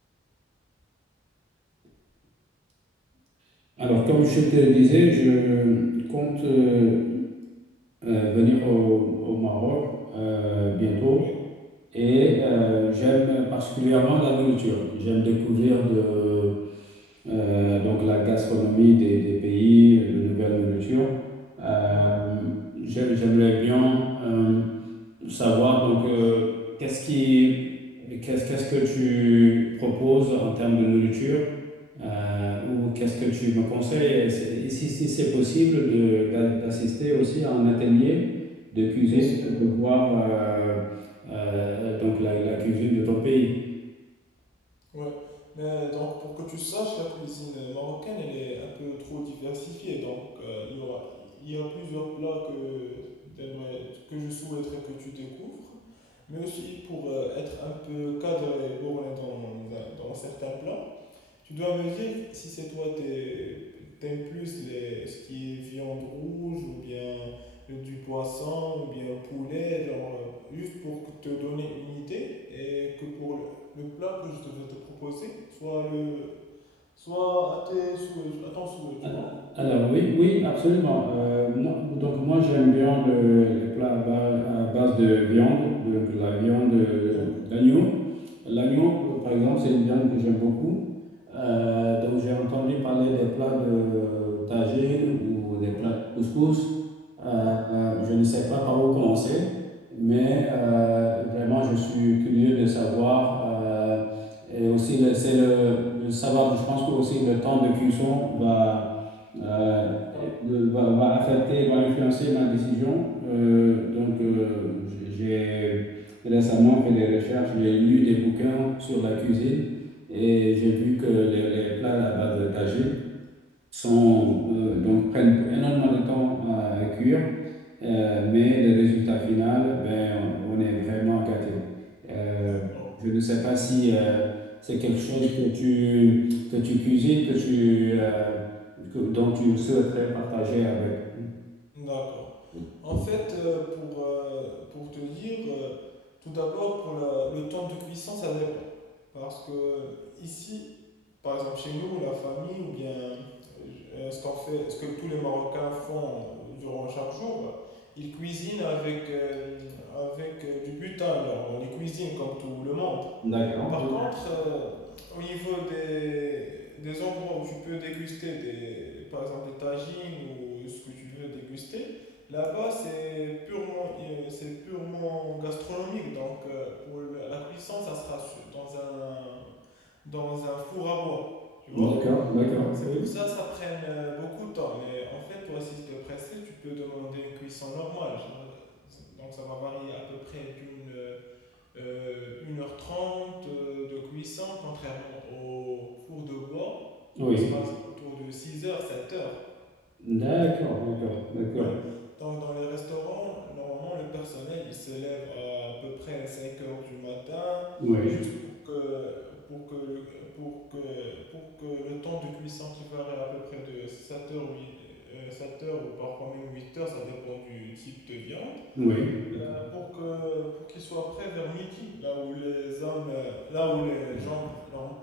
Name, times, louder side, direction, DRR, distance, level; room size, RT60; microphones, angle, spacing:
voice 1, 3.8-7.2 8.0-9.8 10.1-11.2 11.9-16.5 17.2-21.1 21.6-24.7 25.2-26.5 26.8-27.7 28.0-31.5 31.9-38.2 38.7-40.8 41.2-43.5 79.0-79.3 79.5-87.9 88.4-90.8 91.3-96.6 97.2-99.5 99.9-104.0 104.4-108.8 109.3-115.8 116.2-119.6 120.1-122.9 123.7-127.3 127.8-131.6 132.0-132.6 133.0-134.2 134.7-136.2 136.5-138.4 138.8-141.3 142.5-142.7 163.2-163.9 181.7-183.1 197.2-197.5 200.0-201.7 207.8-208.2 218.8-219.4, equal, 35° right, -4 dB, 0.4 m, -22 dB
voice 2, 39.1-39.7 44.9-53.0 53.4-55.6 56.0-60.8 61.4-76.4 77.0-79.3 87.1-87.3 88.7-88.8 95.7-95.9 97.3-97.5 110.1-110.3 124.2-124.3 132.4-132.9 135.2-135.3 141.7-145.8 146.2-148.7 149.1-150.7 151.2-163.1 163.7-181.3 181.7-182.0 182.8-191.2 191.7-196.8 197.3-199.4 200.5-200.6 201.6-201.7 202.2-207.7 208.1-208.3 208.6-218.6 219.3-224.9, left 1 dB, 50° left, -2 dB, 0.4 m, -34 dB
2.7 x 2.5 x 2.3 m, 1.3 s
head